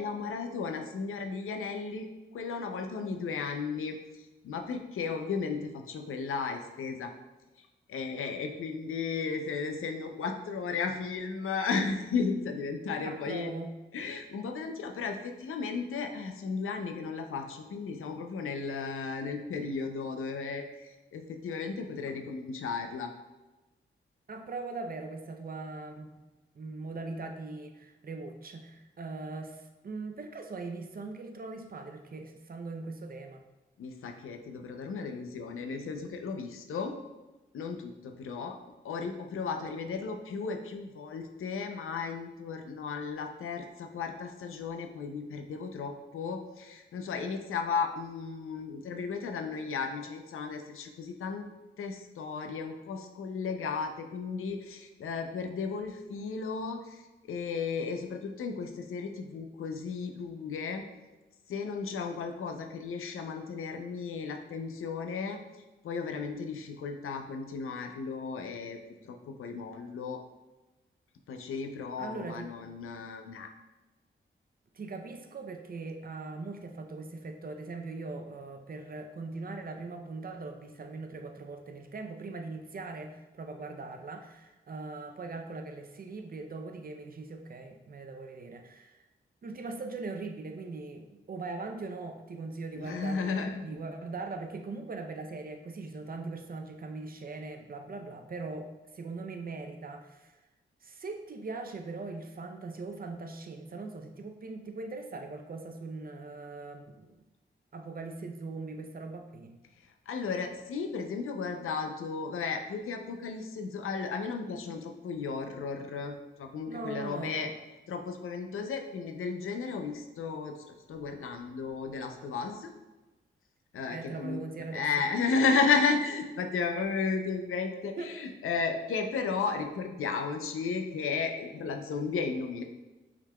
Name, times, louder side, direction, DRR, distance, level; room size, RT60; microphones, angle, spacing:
voice 1, 0.0-7.1 7.6-13.5 13.9-23.1 33.8-37.0 37.5-38.6 38.8-51.5 51.8-60.8 61.5-65.4 65.8-68.8 69.0-70.2 71.3-73.5 92.8-93.6 110.1-117.5 117.9-122.7 123.7-124.5 124.7-132.6, left 5 dB, 85° left, 5 dB, 0.5 m, -34 dB
voice 2, 13.0-13.7 24.3-26.1 26.5-33.4 72.0-72.5 74.7-89.0 89.4-100.4 100.8-107.1 107.7-109.6 116.7-117.5 123.9-125.0 128.0-128.1, right 3 dB, 45° right, 5 dB, 0.6 m, -40 dB
5.8 x 3.9 x 2.2 m, 1.1 s
cardioid pair, 65°, 21 cm